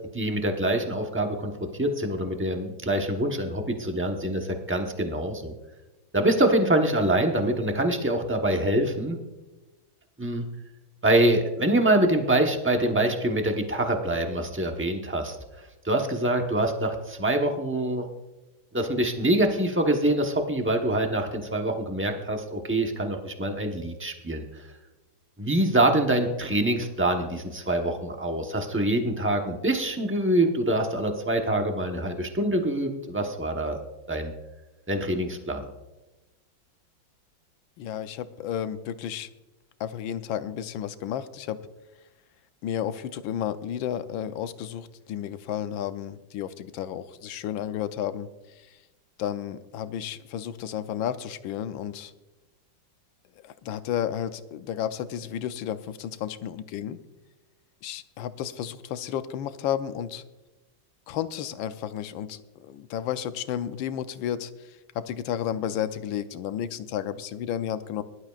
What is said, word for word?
die mit der gleichen Aufgabe konfrontiert sind oder mit dem gleichen Wunsch, ein Hobby zu lernen, sehen das ja ganz genauso. Da bist du auf jeden Fall nicht allein damit und da kann ich dir auch dabei helfen. Hm, bei wenn wir mal mit dem Beisp bei dem Beispiel mit der Gitarre bleiben, was du erwähnt hast. Du hast gesagt, du hast nach zwei Wochen das ein bisschen negativer gesehen, das Hobby, weil du halt nach den zwei Wochen gemerkt hast: „Okay, ich kann noch nicht mal ein Lied spielen.“ Wie sah denn dein Trainingsplan in diesen zwei Wochen aus? Hast du jeden Tag ein bisschen geübt oder hast du alle zwei Tage mal eine halbe Stunde geübt? Was war da dein dein Trainingsplan? Ja, ich habe, ähm, wirklich einfach jeden Tag ein bisschen was gemacht. Ich habe mir auf YouTube immer Lieder, äh, ausgesucht, die mir gefallen haben, die auf der Gitarre auch sich schön angehört haben. Dann habe ich versucht, das einfach nachzuspielen und da hat er halt da gab es halt diese Videos, die dann fünfzehn, zwanzig Minuten gingen. Ich habe das versucht, was die dort gemacht haben und konnte es einfach nicht und da war ich halt schnell demotiviert, habe die Gitarre dann beiseite gelegt und am nächsten Tag habe ich sie wieder in die Hand genommen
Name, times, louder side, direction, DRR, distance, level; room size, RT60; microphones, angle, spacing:
voice 1, 0.1-5.5 6.1-9.2 10.2-10.4 11.0-15.4 15.8-18.1 18.7-24.6 25.4-33.8 34.1-34.3 34.9-35.6, right 1 dB, 15° right, 3 dB, 0.5 m, -25 dB
voice 2, 37.8-39.3 39.8-41.6 42.6-48.3 48.6-48.8 49.2-52.1 53.4-57.0 57.8-60.2 61.1-68.0, left 10 dB, 75° left, 11 dB, 1.4 m, -32 dB
21.0 x 11.5 x 2.4 m, 1.1 s
omnidirectional pair, 2.2 m